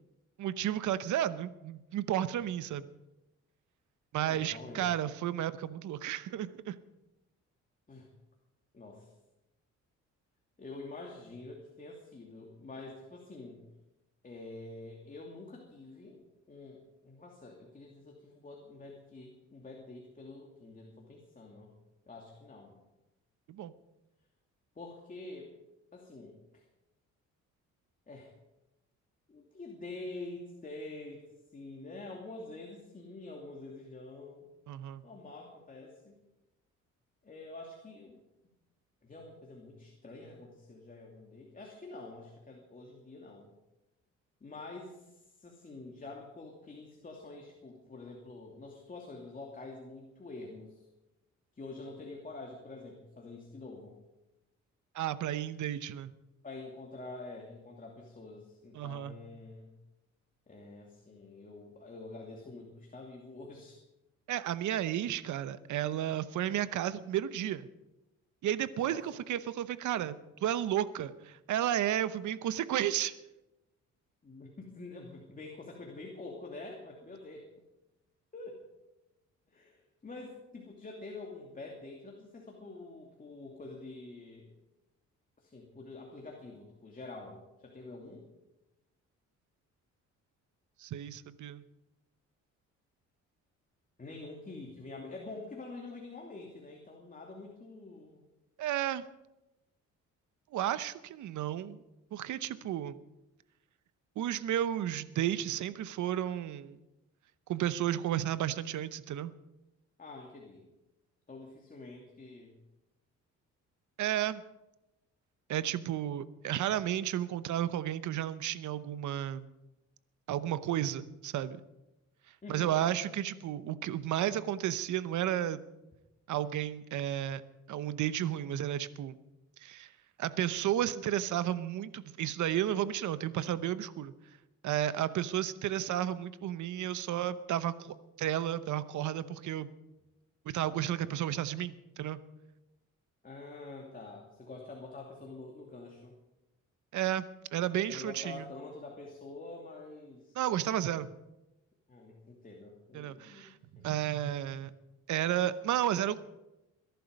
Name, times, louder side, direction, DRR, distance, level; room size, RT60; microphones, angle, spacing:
voice 1, 0.4-2.8 4.1-6.8 23.5-23.7 34.7-35.0 54.9-56.1 58.7-59.1 64.3-67.7 68.4-70.2 70.4-73.2 90.8-91.6 98.6-99.0 100.5-101.8 102.1-103.0 104.2-106.8 107.5-109.3 114.0-114.4 115.5-119.5 120.3-121.6 122.5-125.6 126.3-127.4 127.7-129.2 129.6-129.9 130.2-134.1 134.6-139.7 140.4-142.2 146.9-148.5 150.4-151.1 152.9-153.5 153.8-154.7 155.1-156.2, right 11 dB, 75° right, 15 dB, 0.9 m, -32 dB
voice 2, 4.2-5.1 7.9-8.1 8.7-9.1 10.6-13.6 14.2-21.7 22.1-22.8 24.8-25.5 25.9-26.6 28.1-28.3 29.3-31.2 31.5-34.5 35.0-36.2 37.2-38.2 39.0-43.5 44.4-50.8 51.5-54.0 56.4-59.7 60.5-63.8 68.8-69.0 74.2-77.5 78.3-78.6 79.5-84.5 85.4-88.3 94.0-98.2 110.0-110.6 111.3-112.5 122.4-122.8 143.2-146.1 147.9-150.4 151.9-153.9, left 2 dB, 30° left, 0 dB, 2.8 m, -47 dB
22.0 x 11.5 x 5.3 m, 0.98 s
cardioid pair, 90°, 30 cm